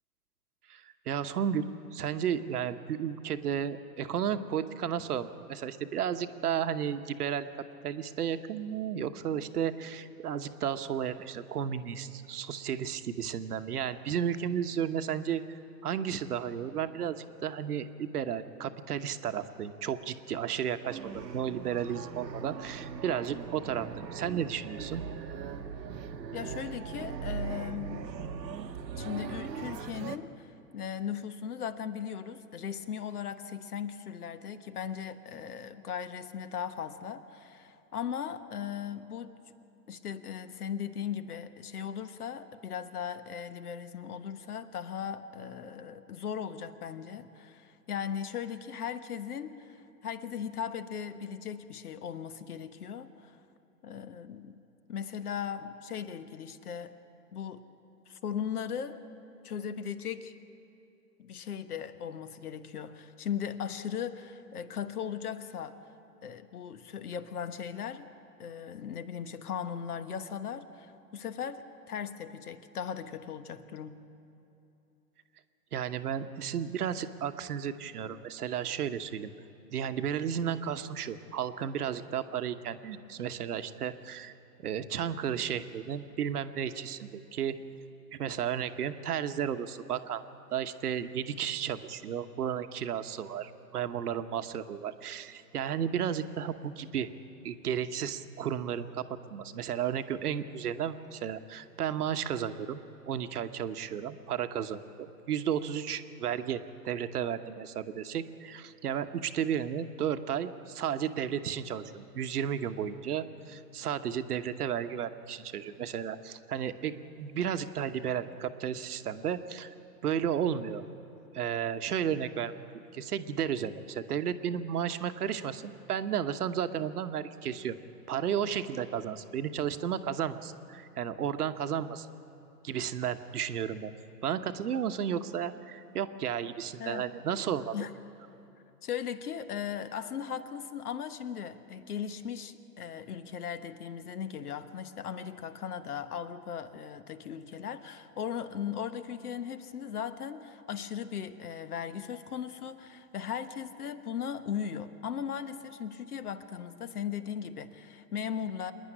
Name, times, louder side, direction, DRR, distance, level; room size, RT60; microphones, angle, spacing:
voice 1, 0.7-7.5 7.8-25.0 75.7-79.3 79.7-84.3 84.6-87.5 88.1-90.2 90.5-97.1 97.4-102.8 103.1-119.7 120.0-120.8 121.3-122.5 122.9-127.8 128.1-132.1 132.6-133.9 134.2-137.7, right 8 dB, 65° right, 9 dB, 1.1 m, -33 dB
sound 1, 20.9-30.2, right 6 dB, 85° right, 1.2 m, -40 dB
voice 2, 26.3-28.3 28.9-39.4 39.9-53.4 53.8-54.6 54.9-56.9 57.3-57.6 58.1-59.0 59.4-60.3 61.2-65.8 66.2-68.1 68.4-74.0 136.8-137.1 137.7-137.9 138.8-158.7, left 8 dB, 65° left, 11 dB, 1.3 m, -38 dB
26.0 x 10.5 x 9.9 m, 2.9 s
hypercardioid pair, 140°, 49 cm